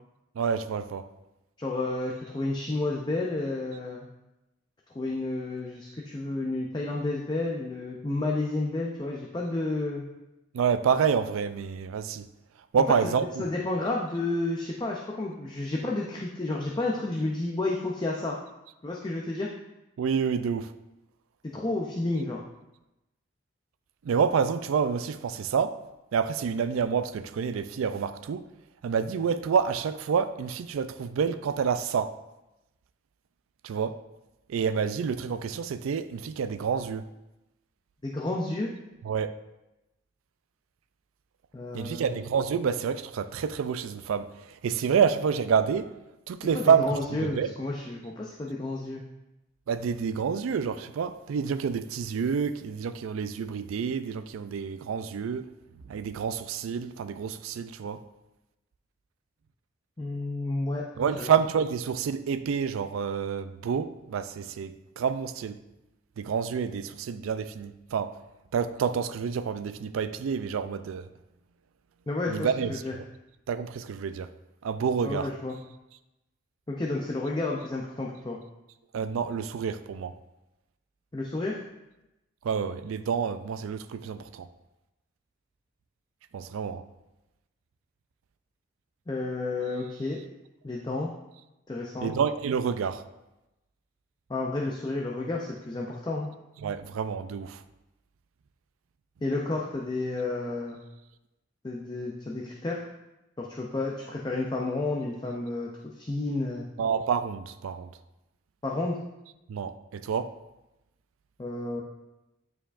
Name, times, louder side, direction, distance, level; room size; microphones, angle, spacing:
voice 1, 0.4-1.0 10.5-12.2 12.7-13.4 20.0-20.7 24.1-25.8 26.1-28.4 28.8-32.1 33.6-34.0 34.5-37.0 39.1-39.3 41.7-44.3 44.6-45.9 46.3-46.9 47.2-47.5 49.7-55.4 55.9-58.0 61.0-65.6 66.2-68.1 68.5-71.0 72.3-72.7 73.5-74.3 74.6-75.3 78.9-80.1 82.4-84.5 86.3-86.8 92.0-93.0 96.6-97.6 106.8-107.9 109.5-110.3, right 6 dB, 85° right, 0.3 m, -28 dB
voice 2, 1.6-4.1 5.0-10.0 13.4-18.4 18.8-19.5 21.5-22.4 38.0-38.7 41.5-42.2 46.5-49.0 60.0-61.3 72.1-72.9 75.0-75.6 76.7-78.4 81.1-81.6 89.1-90.2 90.6-91.1 91.7-92.1 94.3-96.3 99.2-100.8 101.6-102.8 103.4-106.7 108.6-109.0 111.4-111.8, left 2 dB, 20° left, 0.4 m, -31 dB
9.0 x 4.7 x 2.5 m
head